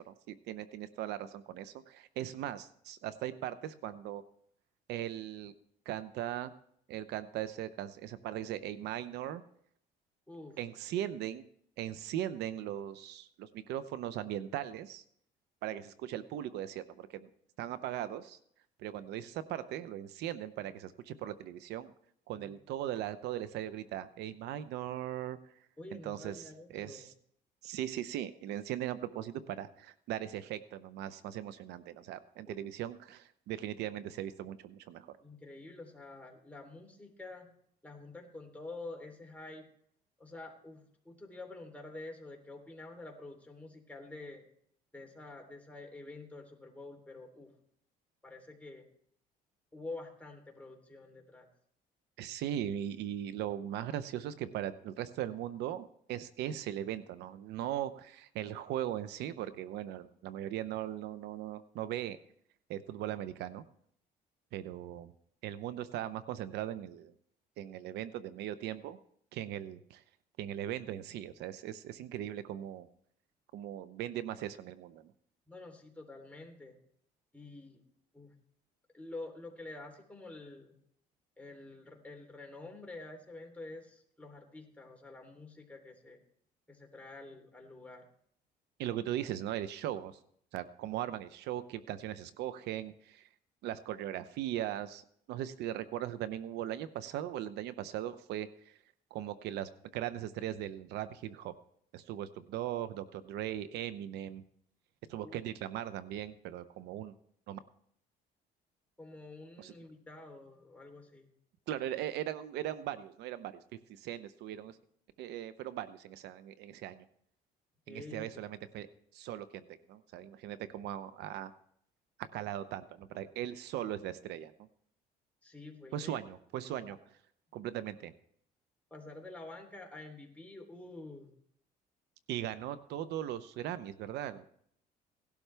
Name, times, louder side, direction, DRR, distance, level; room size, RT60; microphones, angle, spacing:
voice 1, 0.0-4.2 4.9-5.5 5.9-6.5 6.9-9.4 10.6-11.5 11.8-15.0 15.6-17.3 17.6-18.4 18.8-21.9 22.3-25.4 25.9-27.1 27.6-35.1 52.2-62.2 62.7-63.6 64.5-65.1 65.4-67.1 67.6-69.0 69.3-70.0 70.4-72.9 73.5-75.1 88.8-90.2 90.5-93.3 93.6-95.0 95.3-98.8 99.1-101.5 101.9-104.4 105.1-107.1 107.5-107.6 109.6-109.7 111.7-113.6 113.9-114.8 115.2-117.0 117.9-118.9 119.1-121.5 122.3-124.5 125.9-127.0 127.5-128.1 132.3-134.5, right 11 dB, 80° right, 13 dB, 0.8 m, -39 dB
voice 2, 10.3-10.6 22.3-22.5 25.8-27.1 32.5-32.6 35.2-37.5 37.8-39.7 40.2-44.4 44.9-47.5 48.2-48.9 49.7-51.5 75.5-76.8 77.3-77.8 78.1-78.3 78.9-80.8 81.4-86.2 86.7-88.1 105.2-105.5 109.0-111.3 117.9-118.4 125.4-126.2 128.9-131.3, left 2 dB, 10° left, 1 dB, 3.3 m, -48 dB
17.5 x 12.0 x 3.4 m, 0.67 s
cardioid pair, 110°, 17 cm